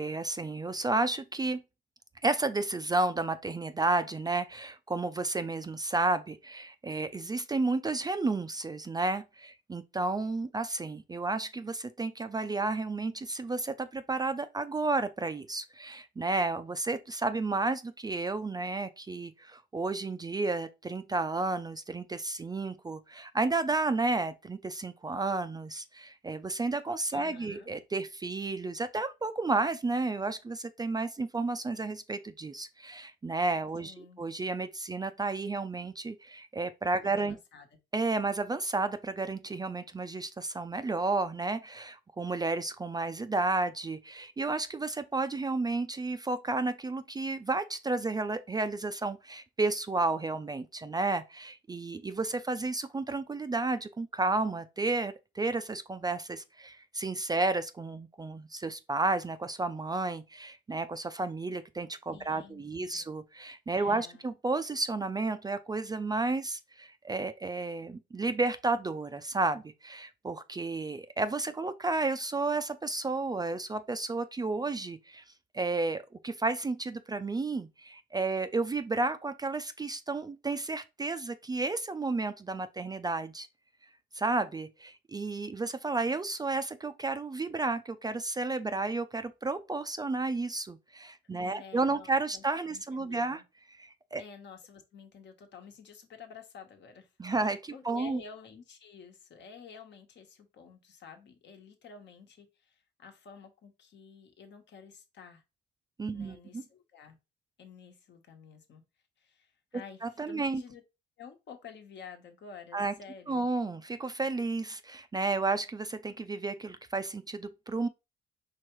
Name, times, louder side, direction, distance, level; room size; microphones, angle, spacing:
voice 1, 0.0-1.6 2.2-37.3 37.9-75.2 75.5-83.5 84.1-93.4 93.8-94.2 97.2-98.2 106.0-106.6 110.0-110.6 112.7-112.9 113.3-117.9, right 3 dB, 20° right, 0.4 m, -32 dB
voice 2, 27.1-27.7 33.8-34.2 37.0-37.7 62.1-63.1 63.7-64.3 91.3-93.4 94.2-105.4 106.1-107.2 107.6-108.8 109.2-110.8 111.2-113.5, left 6 dB, 65° left, 1.2 m, -51 dB
4.6 x 3.4 x 3.1 m
cardioid pair, 90°, 20 cm